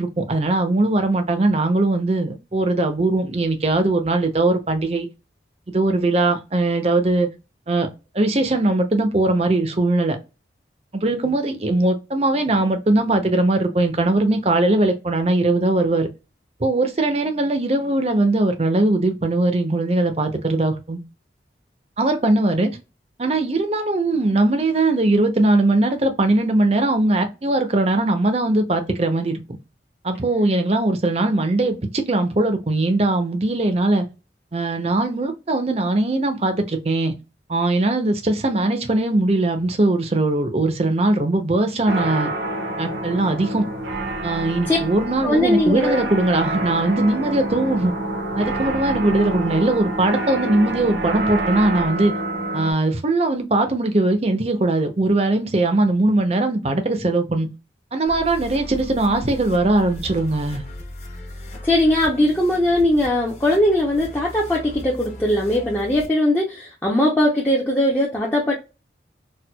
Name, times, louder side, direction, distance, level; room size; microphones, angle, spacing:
voice 1, 0.0-5.1 5.7-7.3 7.7-7.9 8.1-10.2 10.9-16.1 16.6-21.0 22.0-22.7 23.2-29.4 30.0-34.1 34.5-37.1 37.5-42.3 42.8-43.7 44.2-47.9 48.4-52.1 52.5-57.5 57.9-60.6, right 2 dB, 35° right, 0.6 m, -20 dB
sound 1, 41.9-52.7, right 2 dB, 85° right, 1.0 m, -27 dB
voice 2, 45.2-46.0 61.6-68.5, left 1 dB, 10° left, 0.5 m, -19 dB
sound 2, 58.1-66.1, left 1 dB, 40° left, 0.9 m, -37 dB
4.4 x 2.3 x 2.2 m
head